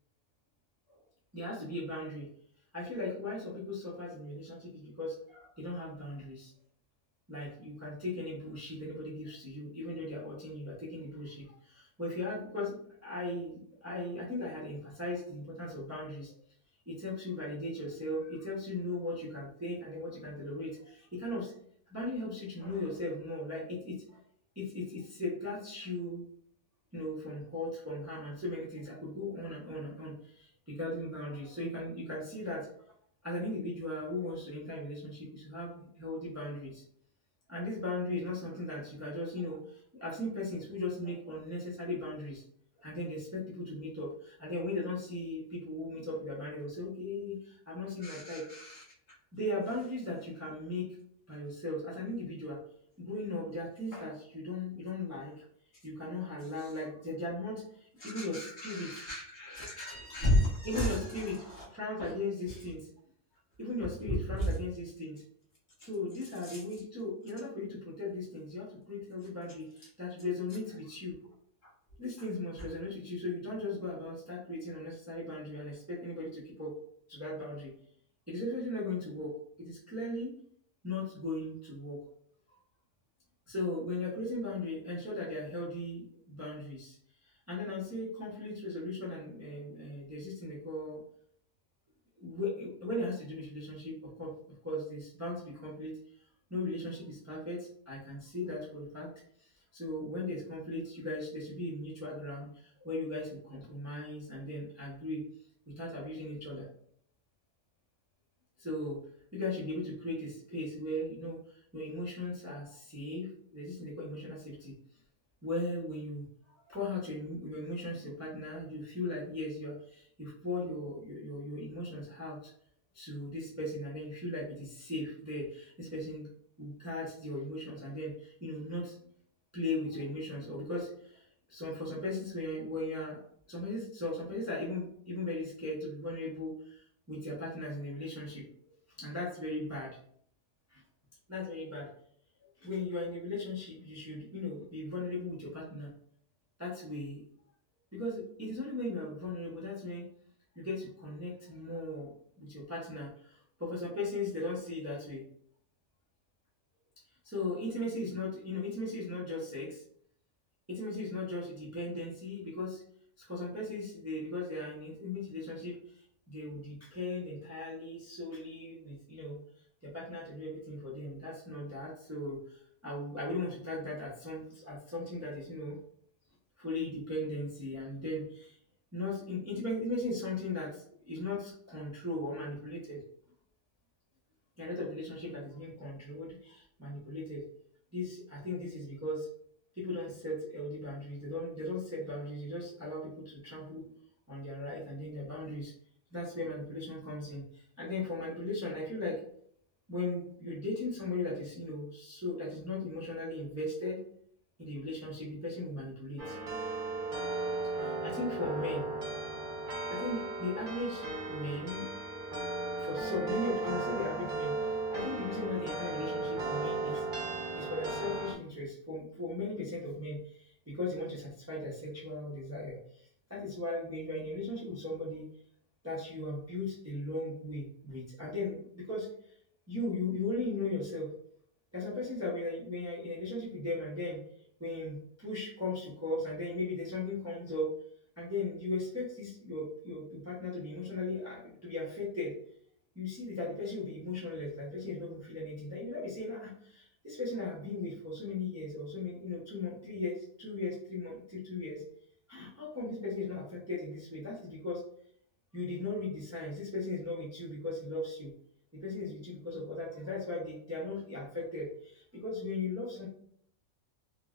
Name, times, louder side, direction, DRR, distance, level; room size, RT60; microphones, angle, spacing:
voice 1, 1.3-2.3 2.7-5.2 5.6-6.5 7.3-16.4 16.9-21.5 21.9-24.0 24.6-26.2 26.9-32.7 33.2-36.8 37.5-42.4 42.8-48.4 49.3-50.9 51.3-52.6 53.0-55.3 55.8-59.0 60.6-62.9 63.6-65.2 65.8-71.1 72.0-76.7 77.1-77.7 78.3-80.3 80.8-82.0 83.5-87.0 87.2-91.0 92.2-94.3 94.6-95.9 96.5-99.1 99.4-105.2 105.8-106.7 108.6-109.0 109.3-114.7 115.4-122.5 122.9-126.3 126.6-129.0 129.5-133.2 133.5-138.4 139.0-140.0 140.7-140.8 141.3-141.9 142.6-145.9 146.6-147.2 147.9-150.1 150.5-155.2 157.2-159.8 160.7-162.8 163.2-169.4 169.8-175.8 176.6-178.6 178.9-183.0 184.6-187.5 187.9-189.3 189.7-193.9 194.3-195.7 196.1-199.2 199.9-204.0 204.6-206.4 207.7-208.9 209.9-211.9 212.8-217.0 217.3-225.3 225.8-229.4 229.7-231.1 231.7-234.2 234.6-237.8 238.2-242.3 242.9-251.8 252.3-254.8 255.5-258.3 258.7-263.1, left 2 dB, 20° right, -8 dB, 0.4 m, -38 dB
voice 2, 48.0-48.8 53.9-54.0 58.0-61.6 62.0-62.1 64.1-64.5 66.5-66.6, equal, 50° left, -7 dB, 1.3 m, -33 dB
sound 1, 206.2-218.3, right 3 dB, 50° right, 0.7 m, -36 dB
3.8 x 2.1 x 2.3 m, 0.64 s
omnidirectional pair, 1.5 m